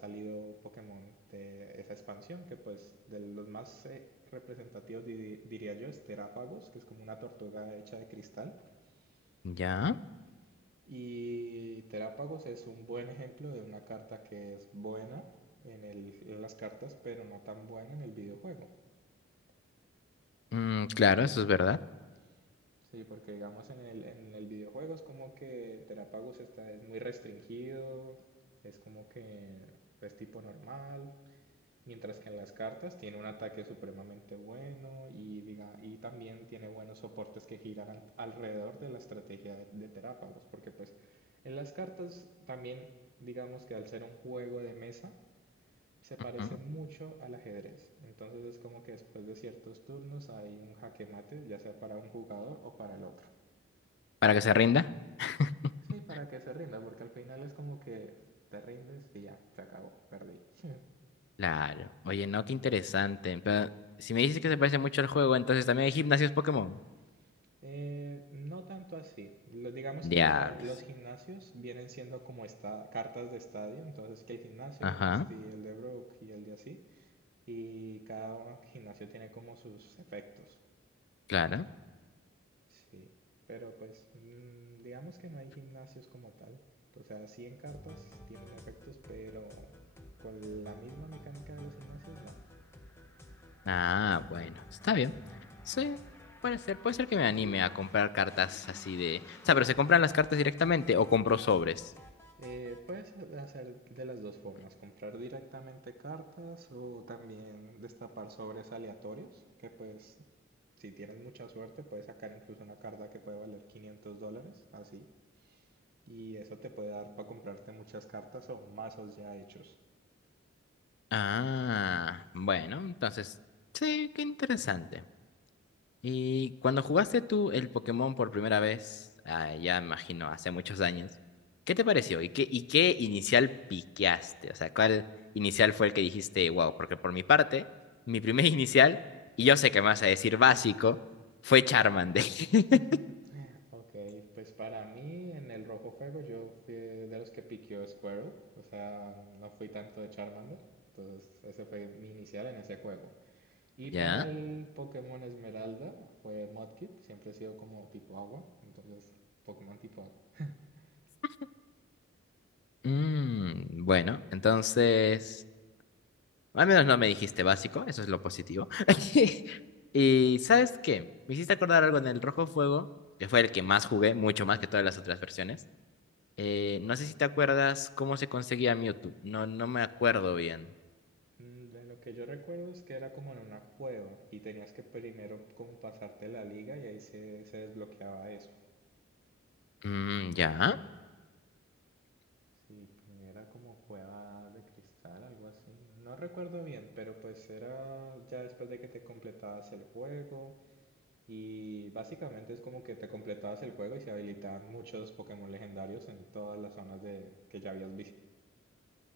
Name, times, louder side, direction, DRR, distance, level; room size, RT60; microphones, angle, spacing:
voice 1, 0.0-8.7 10.9-15.3 15.6-18.7 22.9-28.2 28.6-29.7 30.0-31.4 31.9-42.9 43.2-45.2 46.0-53.3 55.9-58.2 58.5-60.8 67.6-77.1 77.5-80.6 82.7-83.1 83.5-86.6 86.9-89.7 90.2-92.4 102.4-110.1 110.8-115.1 115.4-115.6 116.1-119.8 143.3-150.6 150.9-159.1 159.4-160.9 170.2-170.3 181.4-188.6 192.7-200.6 201.3-208.1, right 2 dB, 45° right, 9 dB, 0.6 m, -44 dB
voice 2, 9.4-10.0 20.5-21.8 46.4-46.5 54.2-54.9 55.2-55.5 61.4-63.7 64.0-66.8 70.0-70.5 74.8-75.3 81.3-81.7 93.7-95.1 95.7-96.0 96.4-101.8 121.1-123.3 123.7-125.0 126.0-131.1 131.7-135.0 135.3-136.7 137.0-137.6 138.1-139.0 139.4-141.0 141.4-142.8 153.9-154.2 162.8-165.4 166.5-169.6 169.9-172.9 173.2-175.6 176.4-180.7 189.8-190.8, left 6 dB, 55° left, 18 dB, 0.3 m, -28 dB
sound 1, 87.7-102.9, left 1 dB, 10° left, 0.8 m, -53 dB
21.5 x 11.0 x 3.6 m, 1.3 s
head